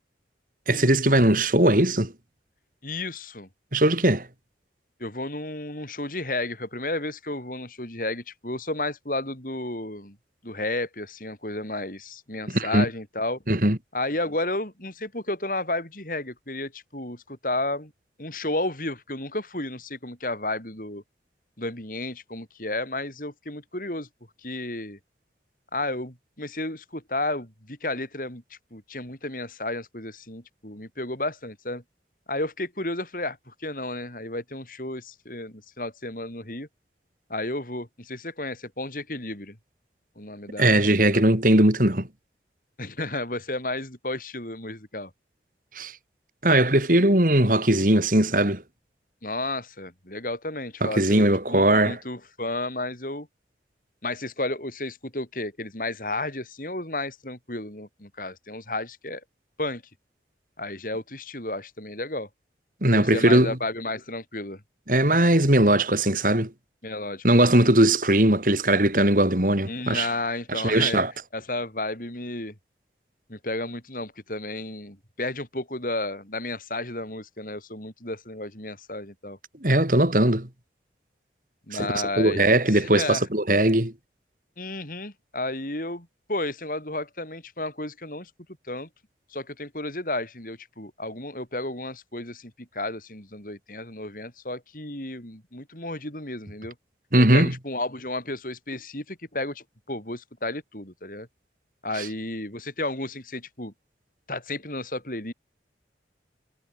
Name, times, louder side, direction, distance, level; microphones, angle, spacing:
voice 1, 0.7-2.1 3.7-4.3 12.5-12.9 13.5-13.8 40.6-42.1 45.8-45.9 46.4-48.6 50.8-52.0 62.8-63.6 64.9-66.5 67.2-70.1 70.5-71.1 79.6-80.5 82.2-83.9 97.1-97.5 102.0-102.1, right 1 dB, 50° right, 3.8 m, -19 dB
voice 2, 2.8-3.5 5.0-10.2 10.4-13.4 13.9-17.9 18.2-21.0 21.6-24.1 24.4-25.0 25.7-31.8 32.3-36.7 37.3-39.6 40.2-40.8 41.1-41.2 41.6-41.7 42.8-45.1 49.2-53.3 54.0-59.2 59.6-59.8 60.6-62.3 62.9-64.6 66.8-67.5 69.7-71.0 71.3-72.5 73.3-79.4 81.7-83.3 84.6-88.3 88.7-88.9 89.3-96.7 97.1-101.3 101.8-103.7 104.3-105.3, left 2 dB, 50° left, 6.4 m, -32 dB
head